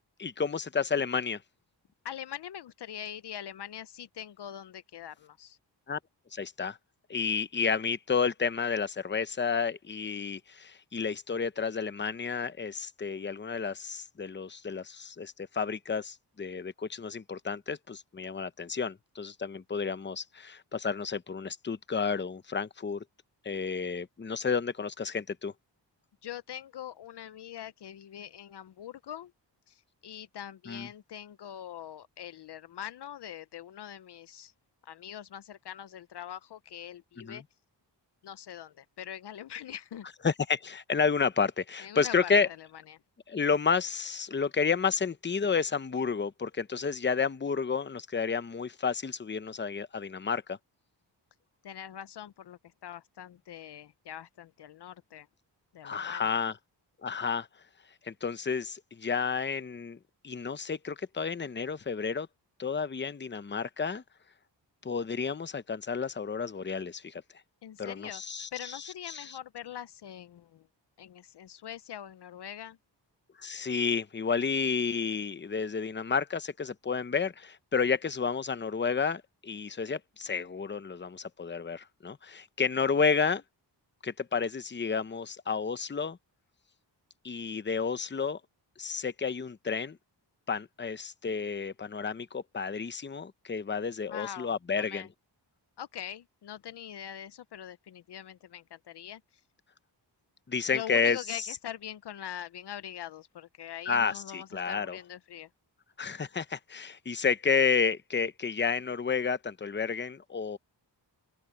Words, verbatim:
¿Y cómo se te hace Alemania? Alemania me gustaría ir y Alemania sí tengo donde quedarnos. Ah, pues ahí está. Y, y a mí todo el tema de la cerveza y, y la historia detrás de Alemania, este, y alguna de las, de los, de las este, fábricas de, de coches más importantes, pues me llama la atención. Entonces también podríamos pasarnos ahí por un Stuttgart o un Frankfurt. Eh, no sé de dónde conozcas gente tú. Yo tengo una amiga que vive en Hamburgo y Mm. también tengo el hermano de, de uno de mis amigos más cercanos del trabajo que él Ujú. vive no sé dónde, pero en Alemania, En alguna parte. en Pues una creo parte que de Alemania. lo más, lo que haría más sentido es Hamburgo, porque entonces ya de Hamburgo nos quedaría muy fácil subirnos a, a Dinamarca. Tenés razón por lo que está bastante, ya bastante al norte de Alemania. Ajá, ajá. Entonces ya en, y no sé, creo que todavía en enero, febrero, todavía en Dinamarca podríamos alcanzar las auroras boreales, fíjate. ¿En Pero no, serio? Pero ¿no sería s- mejor verlas en, en, es- en Suecia o en Noruega? sí, igual y desde Dinamarca sé que se pueden ver, pero ya que subamos a Noruega y Suecia, seguro los vamos a poder ver, ¿no? Que en Noruega, ¿qué te parece si llegamos a Oslo y de Oslo sé que hay un tren pan- este, panorámico padrísimo que va desde Oslo Wow, a no me... Bergen? Ok, no tenía idea de eso, pero definitivamente me encantaría. Dicen Lo que único que hay que es... estar bien con la, bien abrigados, porque ahí no Ah, nos sí, vamos a estar claro. muriendo de frío. Y sé que, que, que ya en Noruega, tanto el Bergen o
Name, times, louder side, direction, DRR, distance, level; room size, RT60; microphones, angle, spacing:
voice 1, 0.2-1.4 5.9-6.0 6.3-6.8 7.1-23.0 23.4-25.5 30.7-30.9 37.2-37.4 40.2-42.5 43.3-50.6 55.8-56.6 57.0-57.5 58.0-60.0 60.2-62.3 62.6-64.0 64.8-67.2 67.8-69.4 73.4-83.4 84.0-86.2 87.2-88.4 88.8-90.0 90.5-95.1 100.5-101.5 103.9-105.0 106.0-110.6, left 5 dB, 25° left, 0.8 m, -31 dB
voice 2, 2.0-5.6 26.2-29.3 29.7-34.5 34.8-37.4 38.2-40.1 41.8-43.0 51.6-55.3 55.7-56.4 67.6-68.2 68.5-70.7 71.0-72.8 94.1-95.1 95.8-99.2 100.7-105.5, left 10 dB, 65° left, 0.7 m, -43 dB
open air
wide cardioid pair, 95°, 43 cm